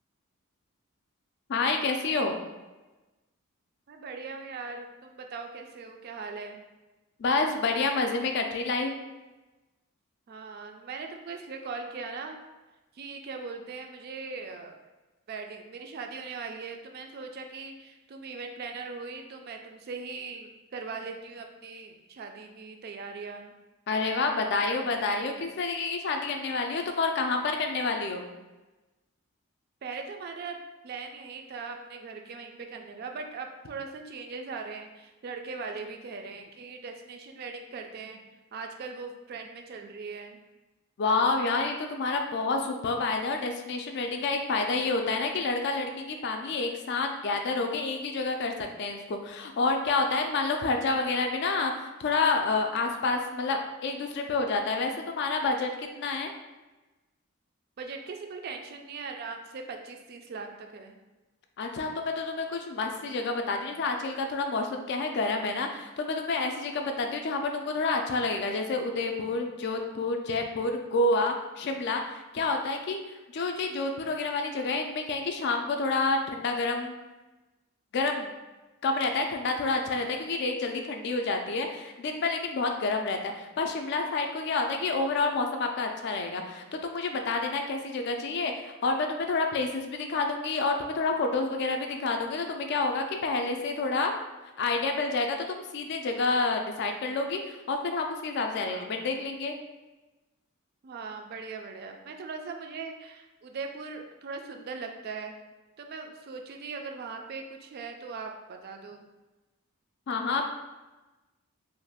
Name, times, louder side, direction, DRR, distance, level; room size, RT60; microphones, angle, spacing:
voice 1, 1.5-2.4 7.2-8.9 23.9-28.3 41.0-56.3 61.6-73.0 73.3-77.0 77.9-78.3 78.8-94.1 94.6-99.6 110.1-110.4, left 3 dB, 50° left, 4 dB, 0.3 m, -29 dB
voice 2, 3.9-6.6 10.3-12.4 12.9-14.8 15.3-23.6 29.8-30.6 30.8-38.2 38.5-40.4 57.8-61.0 98.6-98.9 100.8-105.3 105.8-109.1, right 4 dB, 45° right, 4 dB, 0.3 m, -40 dB
2.6 x 2.3 x 3.4 m, 1.1 s
head